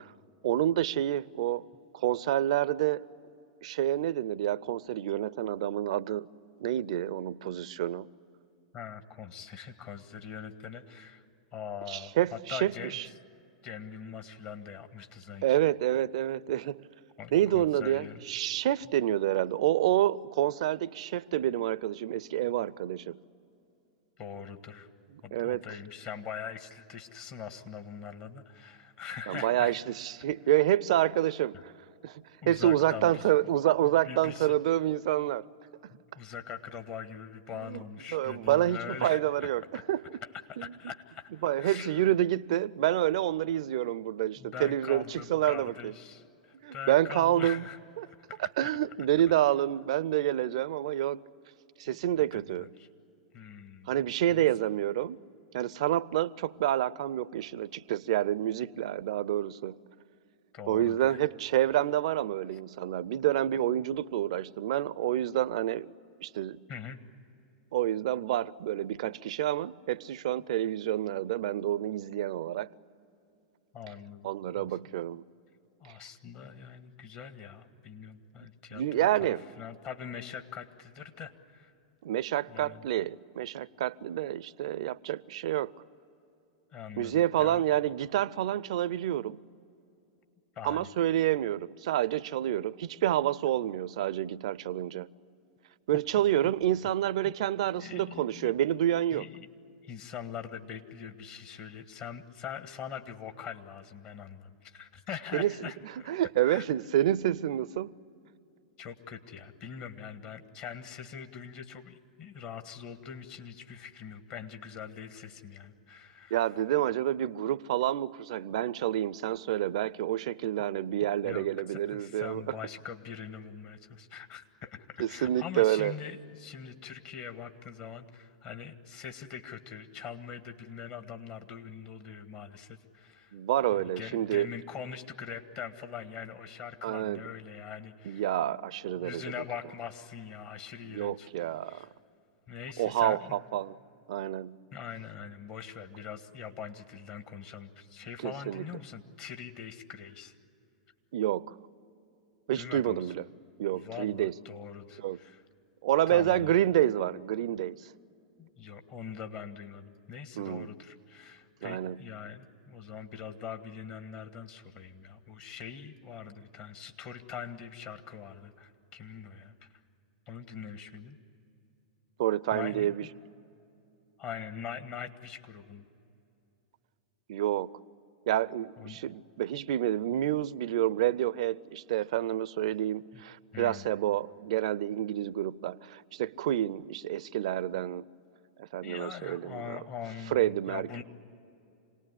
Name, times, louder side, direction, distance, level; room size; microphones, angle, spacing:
voice 1, 0.4-1.6 1.9-3.1 3.6-6.3 6.6-8.1 11.9-13.0 15.4-16.8 17.3-23.2 25.3-25.6 29.3-31.7 32.0-35.4 35.8-35.9 37.6-37.8 38.1-39.6 39.9-40.0 40.6-40.7 41.4-45.9 46.6-47.7 48.0-48.1 48.6-51.2 51.8-52.7 53.9-55.2 55.5-59.8 60.7-65.9 66.2-66.6 67.7-72.7 74.2-75.2 78.7-79.4 82.0-85.7 87.0-89.4 90.6-95.1 95.9-99.3 105.3-105.7 106.1-107.9 116.3-122.4 125.0-125.9 133.3-134.5 136.8-137.3 138.0-139.3 140.9-141.9 142.8-143.8 144.1-144.6 148.2-148.7 151.1-151.6 152.5-153.2 153.6-154.4 155.0-155.2 155.8-157.8 160.4-160.7 161.6-162.0 172.2-173.1 177.3-177.7 178.3-188.0 188.6-189.8 190.3-191.0, right 12 dB, 65° right, 0.6 m, -28 dB
voice 2, 8.7-11.2 11.5-13.0 13.6-15.6 17.2-18.2 24.2-24.9 25.2-29.7 31.5-31.6 32.4-33.3 33.8-34.6 35.9-39.5 39.7-39.8 40.5-42.1 44.4-47.8 48.0-48.7 51.8-52.0 52.3-52.9 53.3-53.9 54.3-54.5 60.5-61.2 62.5-62.6 63.5-63.6 66.7-67.0 73.7-74.8 75.8-79.1 79.6-81.7 82.5-82.8 86.7-87.6 90.6-90.9 96.1-96.5 97.2-97.3 97.7-98.6 99.1-99.5 99.8-106.7 108.8-116.4 121.2-133.4 133.7-138.3 139.0-141.9 142.5-143.4 144.7-150.3 152.6-153.0 153.7-155.4 156.1-156.5 158.4-169.7 170.3-171.2 172.5-172.9 174.2-175.9 178.8-179.0 183.1-183.2 183.5-183.9 188.8-191.0, left 7 dB, 45° left, 1.8 m, -43 dB
27.0 x 19.0 x 10.0 m
hypercardioid pair, 105°, 4 cm